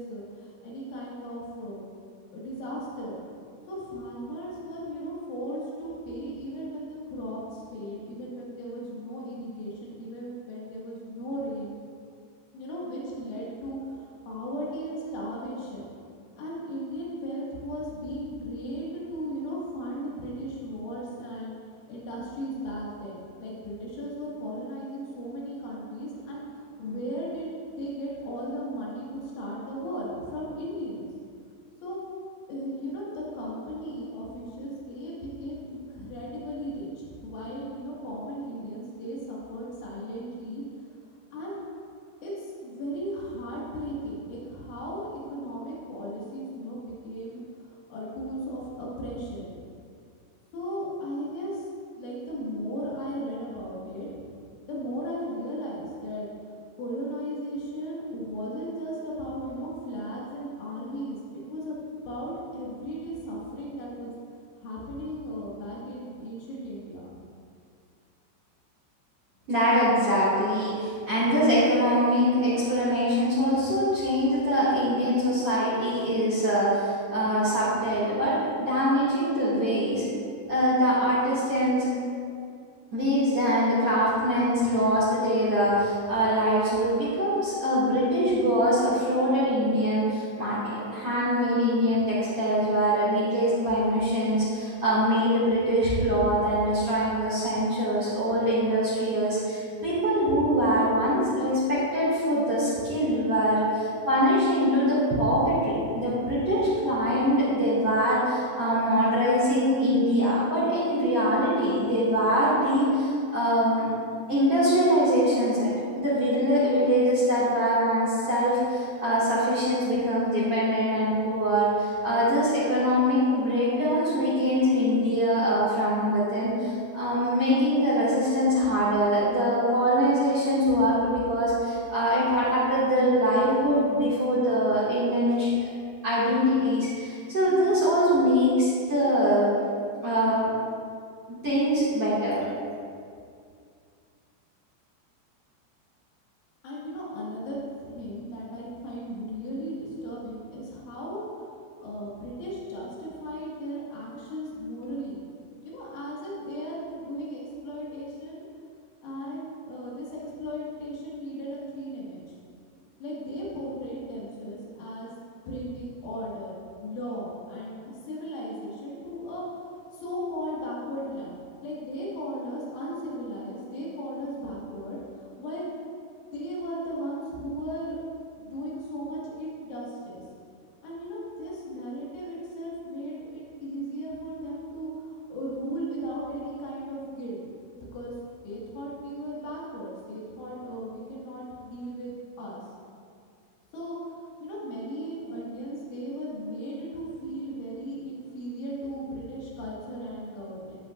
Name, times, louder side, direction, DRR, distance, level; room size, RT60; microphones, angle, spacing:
voice 1, 0.0-1.8 2.3-3.2 3.7-11.8 12.5-15.9 16.4-21.5 21.9-31.1 31.8-32.0 32.5-40.6 41.3-41.6 42.2-49.5 50.5-51.7 52.0-54.3 54.6-56.3 56.8-61.2 61.5-61.8 62.0-64.1 64.6-67.1 146.6-155.2 155.7-158.5 159.0-162.3 163.0-165.1 165.5-166.5 166.8-175.7 176.3-178.0 178.4-180.2 180.8-187.4 187.9-188.1 188.4-192.6 193.7-200.8, equal, 75° left, -5 dB, 4.4 m, -36 dB
voice 2, 69.5-80.0 80.5-81.9 82.9-113.9 114.3-135.5 136.0-139.5 140.0-140.5 141.3-142.4, equal, 40° right, -10 dB, 2.4 m, -23 dB
11.5 x 11.0 x 2.6 m, 2.3 s
omnidirectional pair, 5.6 m